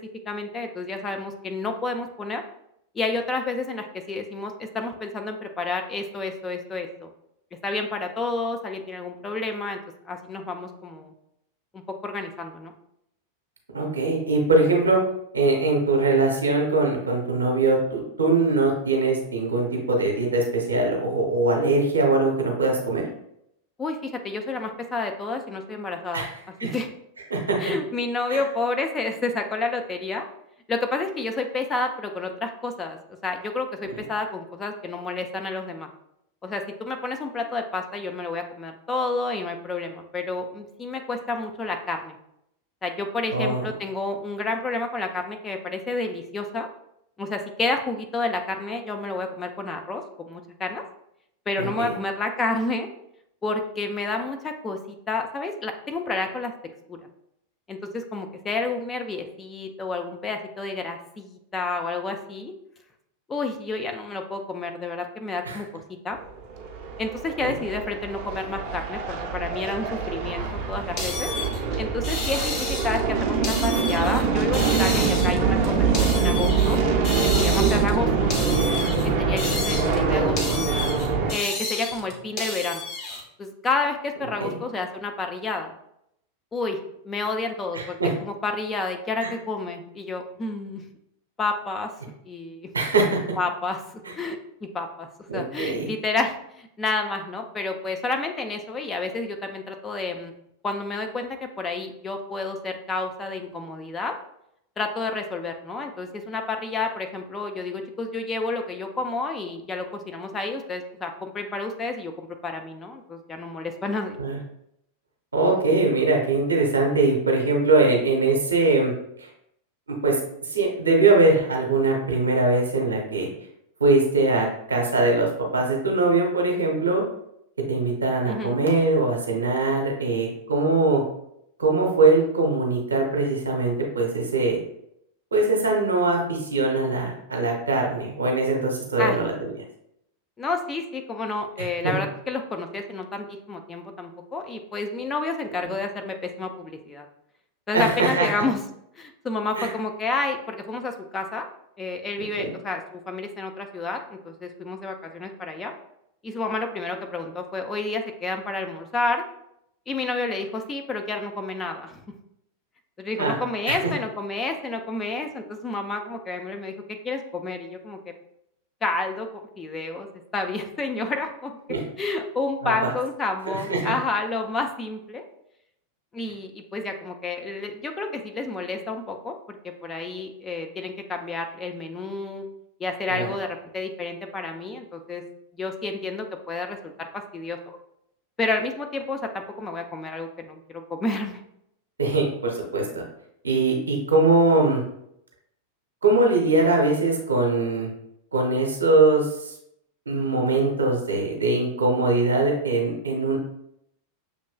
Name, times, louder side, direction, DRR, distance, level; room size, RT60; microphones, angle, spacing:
voice 1, 0.3-2.4 2.9-7.1 7.6-9.8 10.1-11.1 11.7-12.7 23.8-26.3 26.6-26.9 27.6-30.2 30.7-33.0 33.2-35.9 36.4-42.2 42.8-46.7 47.2-50.8 51.5-52.9 53.4-56.5 56.9-57.0 57.7-62.5 63.3-66.2 67.0-71.3 71.8-76.8 77.3-78.3 79.0-80.6 81.3-82.9 83.4-85.7 86.5-86.8 87.0-90.8 91.4-91.9 92.2-92.7 93.4-93.8 94.1-95.1 95.3-100.3 100.6-104.1 104.8-114.2 128.3-128.6 139.0-139.2 140.4-147.1 147.7-148.6 148.9-151.5 151.8-155.7 156.2-159.2 159.9-162.0 163.0-168.0 168.8-169.3 169.6-170.1 170.3-171.6 172.0-175.2 176.1-182.5 182.8-183.5 183.7-185.2 185.5-187.6 188.4-191.4, left 3 dB, 20° left, 4 dB, 0.5 m, -30 dB
voice 2, 13.7-15.0 15.3-23.1 26.1-26.3 26.6-26.7 27.3-27.6 28.3-28.4 33.8-34.0 43.3-43.7 51.6-52.0 65.4-65.6 67.4-67.6 84.4-84.5 87.7-88.1 89.2-89.3 92.7-93.2 95.3-95.9 114.2-114.4 115.3-118.9 119.2-119.3 120.0-120.2 120.5-123.3 123.8-127.0 127.7-131.0 131.6-134.6 135.3-139.3 141.6-141.7 147.7-148.3 149.6-149.7 152.4-152.5 163.2-163.4 163.7-163.8 171.7-171.8 172.6-172.9 173.5-173.8 183.1-183.3 192.0-193.0 193.4-194.8 196.0-197.9 198.3-199.5 200.1-203.4, right 3 dB, 75° right, 1 dB, 0.9 m, -22 dB
sound 1, 66.6-81.3, right 5 dB, 45° right, 0.6 m, -24 dB
sound 2, 71.0-73.0 73.4-74.2 74.5-76.8 77.0-78.0 78.3-80.0 80.4-83.2, left 3 dB, 35° left, 0.9 m, -31 dB
6.4 x 3.0 x 2.2 m, 0.76 s
figure-of-eight pair, 90°, 0 cm